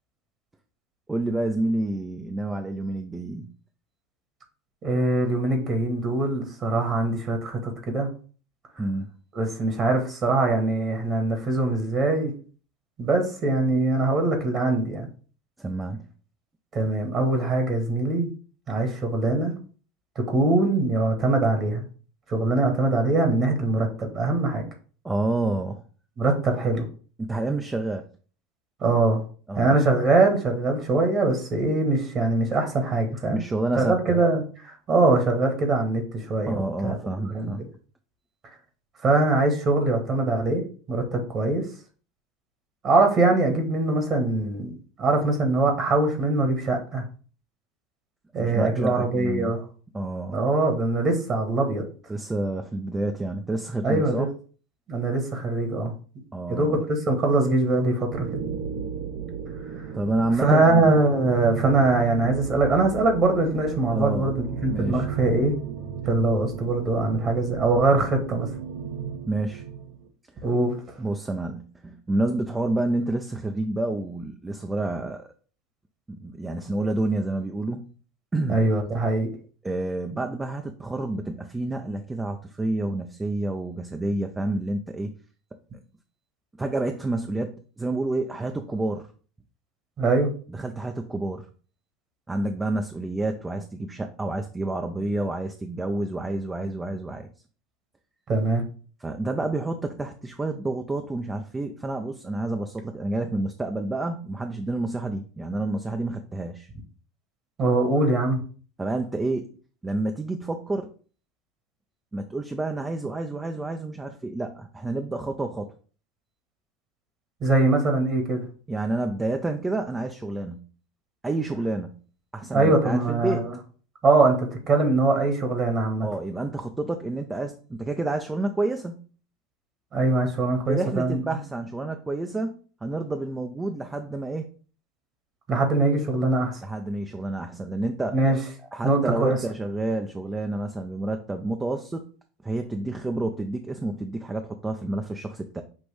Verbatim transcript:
قول لي بقى يا زميلي، ناوي على إيه اليومين الجايين؟ آه، اليومين الجايين دول الصراحة عندي شوية خطط كده. امم بس مش عارف الصراحة، يعني احنا هننفذهم ازاي؟ بس يعني انا هقول لك اللي عندي يعني. سمعني. تمام، اول حاجة يا زميلي، عايز شغلانة تكون يعتمد عليها. شغلانة يعتمد عليها من ناحية المرتب، اهم حاجة. اه، مرتب حلو. انت حاليا مش شغال؟ اه يعني انا اه، شغال شغال شوية، بس ايه، مش يعني مش احسن حاجة، مش فاهم؟ شغلانه شغال ثابته. كده. اه شغال كده على النت اه، شوية اه، وبتاع فاهمك فاهم. كده. فأنا عايز شغل يعتمد عليه، مرتب كويس، أعرف يعني أجيب منه مثلا. أعرف مثلا إن هو أحوش منه أجيب شقة، بس مش آه، معاك أجيب شقه الكلام ده؟ عربية. اه، اه ده أنا لسه على الأبيض. لسه في البدايات يعني، انت لسه خريج أيوة صح؟ لسه. أنا لسه خريج اه. يا اه، دوبك لسه مخلص جيش بقالي فترة كده. طب انا ف... عامه. فأنا يعني عايز أسألك، أنا هسألك برضه، نتناقش مع بعض اه، برضه، نشوف أنت دماغك ماشي فيها إيه. عشان لو قصت برضه أعمل حاجة زي أو أغير خطة مثلا. ماشي. قول. بص يا معلم، بمناسبة حوار بقى ان انت لسه خريج بقى ولسه طالع، يعني سنة أولى دنيا زي ما بيقولوا. أيوة ده حقيقي. آه، بعد بقى حياة التخرج بتبقى فيه نقلة كده عاطفية ونفسية وجسدية، فاهم اللي انت ايه؟ فجأة بقيت في مسؤوليات زي ما بيقولوا ايه، حياة الكبار. أيوة. دخلت حياة الكبار، عندك بقى مسؤوليات، وعايز تجيب شقة وعايز تجيب عربية وعايز تتجوز وعايز وعايز وعايز وعايز. تمام. فده بقى بيحطك تحت شوية ضغوطات ومش عارف ايه. فانا بص، انا عايز ابسط لك، انا جاي لك من المستقبل بقى ومحدش اداني النصيحة دي، يعني انا النصيحة دي ما خدتهاش. اه قول يا عم. فبقى انت ايه، لما تيجي تفكر ما تقولش بقى انا عايز وعايز وعايز وعايز ومش عارف ايه، لا احنا نبدأ خطوة خطوة. زي مثلا ايه كده؟ يعني انا بداية كده انا عايز شغلانة، اي شغلانة، احسن من اللي ايوه انت طب قاعد في البيت. ما اه انت بتتكلم ان هو اي شغلانه اه، عامه. يبقى انت خطتك ان انت عايز، انت كده كده عايز شغلانة كويسة. ايوه عايز شغلانه في كويسه رحلة فعلا. البحث عن شغلانة كويسة هنرضى بالموجود لحد ما ايه، لحد ما يجي شغلانه احسن. لحد ما يجي شغلانة احسن. لان انت ماشي، حتى نقطه لو انت كويسه. شغال شغلانة مثلا بمرتب متوسط، فهي بتديك خبرة وبتديك اسم وبتديك حاجات تحطها في الملف الشخصي بتاعك.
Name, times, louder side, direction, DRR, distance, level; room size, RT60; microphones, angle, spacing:
voice 1, 1.1-3.5 8.8-9.1 15.6-16.1 25.0-25.8 27.2-28.1 29.5-29.8 33.3-34.2 36.5-37.7 48.4-49.5 49.9-50.4 52.1-54.3 56.3-56.8 59.9-60.9 63.9-64.3 64.7-65.0 69.3-69.6 71.0-75.3 76.1-77.9 78.3-78.6 79.6-85.1 86.6-89.1 90.5-91.5 92.3-97.3 99.0-106.7 108.8-109.5 109.8-110.9 112.1-115.7 118.7-120.6 121.2-122.0 122.3-123.4 126.0-129.0 130.7-134.5 136.6-138.2 138.7-142.1 142.4-145.6, right 2 dB, 15° right, 5 dB, 0.5 m, -29 dB
voice 2, 4.8-8.1 9.3-12.3 13.0-15.1 16.7-18.3 18.7-19.5 20.1-21.8 22.3-24.6 26.2-26.9 28.8-29.2 29.6-33.4 33.8-37.5 39.0-40.6 40.9-41.6 42.8-47.1 48.3-49.6 50.3-51.8 53.8-54.3 54.9-55.9 56.5-58.3 60.4-65.6 66.0-68.5 70.4-70.7 78.5-79.3 90.0-90.3 98.3-98.7 107.6-108.4 117.4-118.5 122.5-123.5 124.0-126.1 129.9-131.2 135.5-136.6 138.1-138.4 138.8-139.4, right 2 dB, 40° right, 4 dB, 1.3 m, -22 dB
sound 1, 58.1-70.1, right 7 dB, 70° right, 1.1 m, -34 dB
6.2 x 2.5 x 3.4 m, 0.40 s
hypercardioid pair, 95°, 0 cm